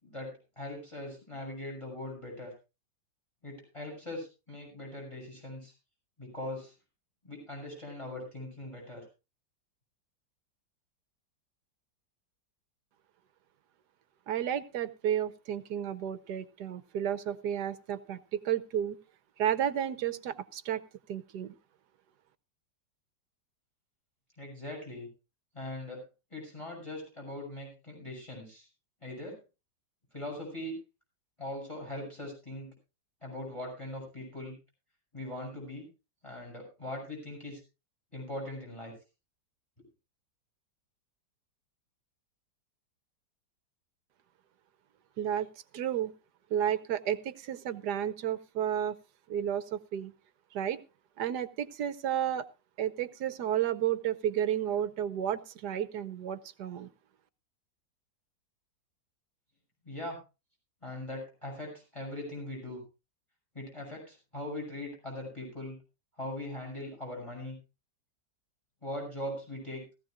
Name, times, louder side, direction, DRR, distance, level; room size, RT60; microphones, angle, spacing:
voice 1, 0.0-2.5 3.4-5.7 6.2-6.7 7.2-9.0 24.4-25.1 25.5-26.0 26.3-28.7 29.0-29.4 30.1-30.7 31.4-32.7 33.2-34.5 35.1-35.9 36.2-37.6 38.1-38.9 59.8-60.2 60.8-62.8 63.5-65.8 66.2-67.6 68.8-69.8, left 1 dB, 15° left, 1 dB, 6.8 m, -40 dB
voice 2, 14.3-19.0 19.4-20.8 21.1-21.6 45.2-45.5 45.7-46.1 46.5-49.0 49.3-50.1 50.5-50.8 51.2-52.5 52.8-56.9, right 10 dB, 70° right, 13 dB, 1.3 m, -32 dB
18.0 x 15.0 x 2.4 m, 0.30 s
omnidirectional pair, 1.9 m